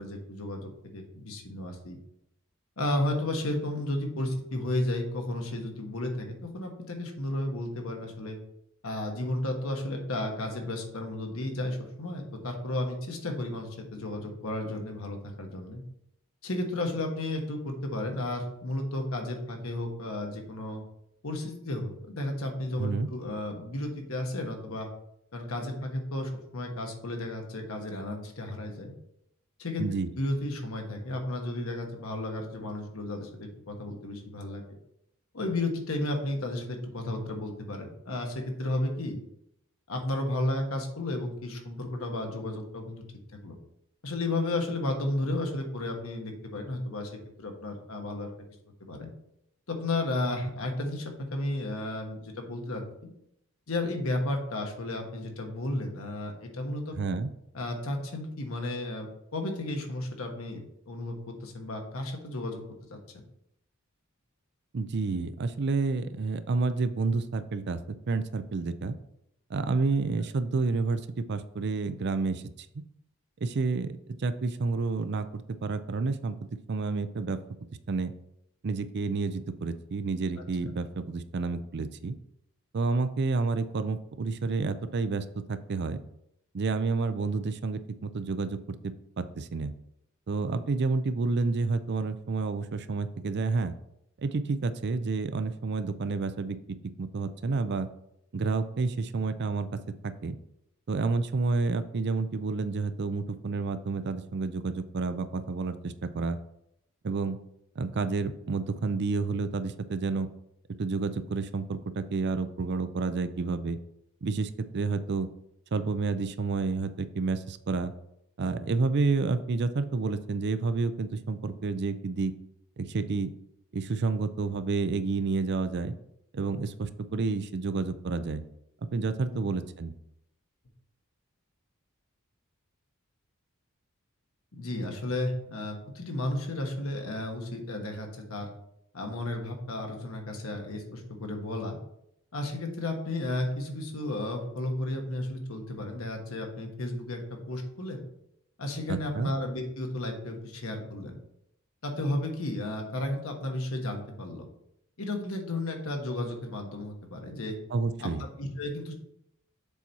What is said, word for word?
যে যোগাযোগ থেকে বিচ্ছিন্ন আছি। আ হয়তোবা সেরকম যদি পরিস্থিতি হয়ে যায়, কখনো সে যদি বলে থাকে, তখন আপনি তাকে সুন্দরভাবে বলতে পারেন আসলে আ জীবনটা তো আসলে একটা কাজের ব্যস্ততার মধ্য দিয়েই যায় সবসময়। তো তারপরেও আমি চেষ্টা করি মানুষের সাথে যোগাযোগ করার জন্যে, ভালো থাকার জন্যে। সেক্ষেত্রে আসলে আপনি একটু করতে পারেন। আর মূলত কাজের ফাঁকে হোক, আ যেকোনো পরিস্থিতিতে হোক, দেখা যাচ্ছে আপনি যখন হুম, একটু আ বিরতিতে আছেন অথবা কারণ কাজের ফাঁকে তো সবসময় কাজ করলে দেখা যাচ্ছে কাজের এনার্জিটা হারায় যায়। সেক্ষেত্রে জি, বিরতির সময় থাকে। আপনার যদি দেখা যাচ্ছে ভালো লাগার যে মানুষগুলো যাদের সাথে একটু কথা বলতে বেশি ভাল লাগে, ওই বিরতির টাইমে আপনি তাদের সাথে একটু কথাবার্তা বলতে পারেন। আ সেক্ষেত্রে হবে কি? আপনারও ভালো লাগা কাজ করলো এবং কি সম্পর্কটা বা যোগাযোগটাও কিন্তু ঠিক থাকলো। আসলে এভাবে আসলে মাধ্যম ধরেও আসলে করে আপনি দেখতে পারেন। হয়তোবা সেক্ষেত্রে আপনার আ ভালো একটা কিছু হতে পারে। তো আপনার আ আরেকটা জিনিস আপনাকে আমি আ যেটা বলতে চাচ্ছি যে, এই ব্যাপারটা আসলে আপনি যেটা বললেন, আ এটা মূলত আপনি হ্যাঁ। আ চাচ্ছেন কি? মানে আ কবে থেকে এই সমস্যাটা আপনি অনুভব করতেছেন বা কার সাথে যোগাযোগ করতে চাচ্ছেন? জি, আসলে এ আমার যে বন্ধু সার্কেলটা আছে, ফ্রেন্ড সার্কেল যেটা, আ আমি সদ্য ইউনিভার্সিটি পাস করে গ্রামে এসেছি। এসে চাকরি সংগ্রহ না করতে পারার কারণে সাম্প্রতিক সময়ে আমি একটা ব্যবসা প্রতিষ্ঠানে নিজেকে নিয়োজিত করেছি। নিজের একটি আচ্ছা, ব্যবসা প্রতিষ্ঠান আমি খুলেছি। তো আমাকে আমার এই কর্ম পরিসরে এতটাই ব্যস্ত থাকতে হয় যে আমি আমার বন্ধুদের সঙ্গে ঠিকমতো যোগাযোগ করতে পারতেছি না। তো আপনি যেমনটি বললেন যে হয়তো অনেক সময় অবসর সময় থেকে যায়, হ্যাঁ, এটি ঠিক আছে যে অনেক সময় দোকানে বেচা-বিক্রি ঠিকমতো হচ্ছে না বা গ্রাহক নেই সে সময়টা আমার কাছে থাকে। তো এমন সময় আপনি যেমনটি বললেন যে হয়তো মুঠোফোনের মাধ্যমে তাদের সঙ্গে যোগাযোগ করা বা কথা বলার চেষ্টা করা এবং আ কাজের মধ্যখান দিয়ে হলেও তাদের সাথে যেন একটু যোগাযোগ করে সম্পর্কটাকে আরো প্রগাঢ় করা যায় কিভাবে? বিশেষ ক্ষেত্রে হয়তো স্বল্পমেয়াদী সময়ে হয়তো একটি মেসেজ করা। আ এভাবে আপনি যথার্থ বলেছেন যে এভাবেও কিন্তু সম্পর্কের যে একটি দিক এ সেটি ই সুসংগতভাবে এগিয়ে নিয়ে যাওয়া যায় এবং স্পষ্ট করেই সে যোগাযোগ করা যায়। আপনি যথার্থ বলেছেন। জি, আসলে আ প্রতিটি মানুষের আসলে অ্যা উচিত আ দেখা যাচ্ছে তার আ মনের ভাবটা আরেকজনের কাছে আ স্পষ্ট করে বলা। আ সেক্ষেত্রে আপনি অ্যা কিছু, কিছু আ ফলো করে আপনি আসলে চলতে পারেন। দেখা যাচ্ছে আপনি Facebook এ একটা পোস্ট করলেন। আর সেখানে আচ্ছা, আপনার ব্যক্তিগত লাইফটা একটু শেয়ার করলেন। তাতে হবে কি? আ তারা কিন্তু আপনার বিষয়ে জানতে পারল। এটাও কিন্তু এক ধরনের একটা যোগাযোগের মাধ্যম হতে পারে যে, অবশ্যই। আপনার বিষয়ে কিন্তু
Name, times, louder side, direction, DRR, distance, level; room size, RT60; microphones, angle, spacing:
voice 1, 0.0-2.0 2.8-8.4 8.8-15.8 16.4-20.8 21.2-24.9 25.3-28.9 29.6-29.8 30.2-34.8 35.3-39.2 39.9-43.0 43.4-43.6 44.0-48.3 48.9-49.1 49.7-53.1 53.7-56.9 57.5-62.6 62.9-63.0 129.3-129.4 134.6-138.5 138.9-141.8 142.3-147.2 147.5-148.0 148.6-151.2 151.8-154.5 155.0-157.6 158.0-158.1 158.4-158.9, left 1 dB, 75° left, 3 dB, 1.3 m, -33 dB
voice 2, 29.8-30.1 57.0-57.3 64.7-67.8 68.1-68.9 69.5-72.4 72.7-72.8 73.4-76.4 76.7-77.4 77.9-78.1 78.6-82.1 82.7-86.0 86.5-89.7 90.3-93.7 94.2-97.9 98.3-100.4 100.9-106.4 107.0-107.4 107.8-110.3 110.8-113.8 114.2-115.3 115.7-117.9 118.4-122.3 122.8-123.3 123.7-125.9 126.3-128.4 128.9-129.9 148.9-149.3 157.7-158.2, right 3 dB, 55° right, 12 dB, 0.5 m, -30 dB
7.0 x 4.4 x 4.1 m, 0.77 s
head